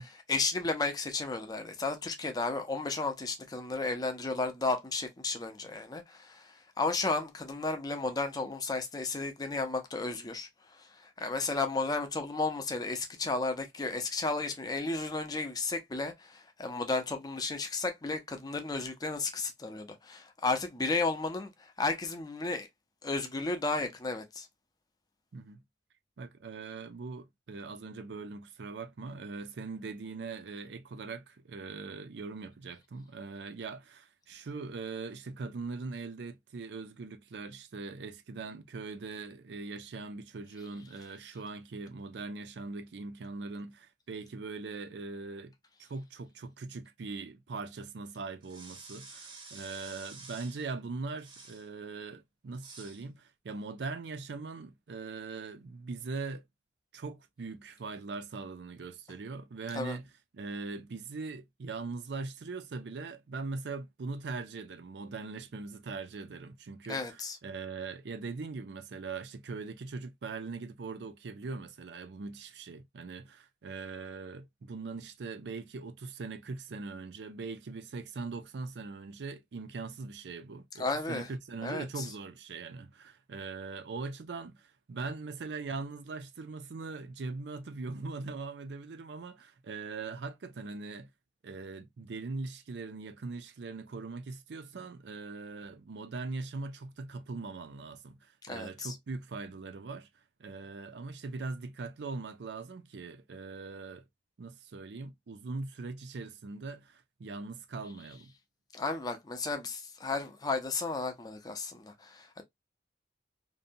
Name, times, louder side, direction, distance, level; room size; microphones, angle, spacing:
voice 1, 0.0-10.5 10.8-21.5 21.8-22.7 23.0-24.5 59.7-60.0 66.9-67.4 80.8-81.3 81.6-82.1 98.5-98.9 108.7-112.4, left 3 dB, 20° left, 0.5 m, -33 dB
voice 2, 25.3-25.6 26.2-45.5 45.8-56.4 56.9-91.1 91.4-100.1 100.4-104.0 104.4-108.3, right 4 dB, 70° right, 0.5 m, -41 dB
sound 1, 48.4-50.7 51.2-51.7 52.5-53.0, right 4 dB, 25° right, 0.7 m, -50 dB
2.6 x 2.2 x 2.5 m
head